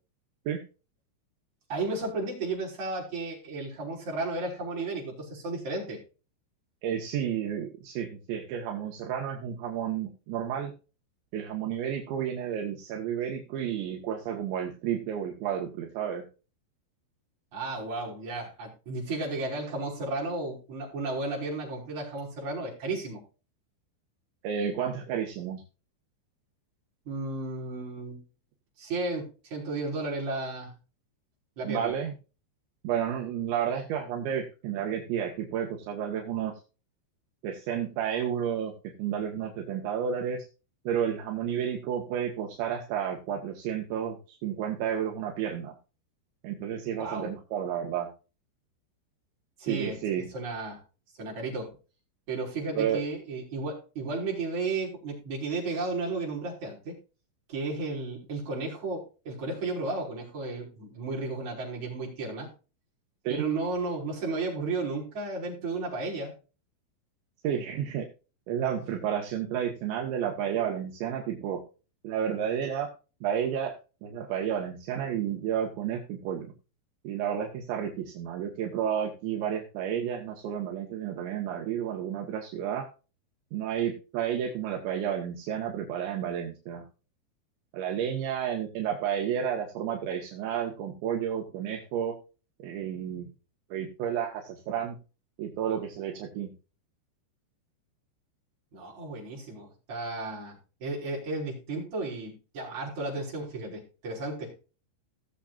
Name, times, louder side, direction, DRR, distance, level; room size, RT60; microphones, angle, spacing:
voice 1, 1.7-6.0 17.5-23.2 27.1-28.2 28.8-30.7 31.6-31.9 47.0-47.3 49.6-50.8 51.2-51.7 52.3-57.0 57.5-62.5 63.3-66.3 98.7-104.5, right 3 dB, 40° right, -3 dB, 6.6 m, -33 dB
voice 2, 6.8-10.7 11.3-16.2 24.4-25.6 31.6-32.1 32.8-36.5 37.4-38.7 39.0-40.5 40.9-45.7 46.4-48.1 49.7-50.3 52.8-53.0 63.3-63.4 67.4-68.1 68.5-71.6 72.0-72.9 73.2-73.7 74.0-76.5 77.1-82.9 83.5-86.8 87.7-92.2 92.6-93.3 93.7-95.0 95.4-96.5, right 9 dB, 80° right, 1 dB, 3.8 m, -31 dB
18.5 x 7.2 x 2.6 m, 0.33 s
omnidirectional pair, 5.3 m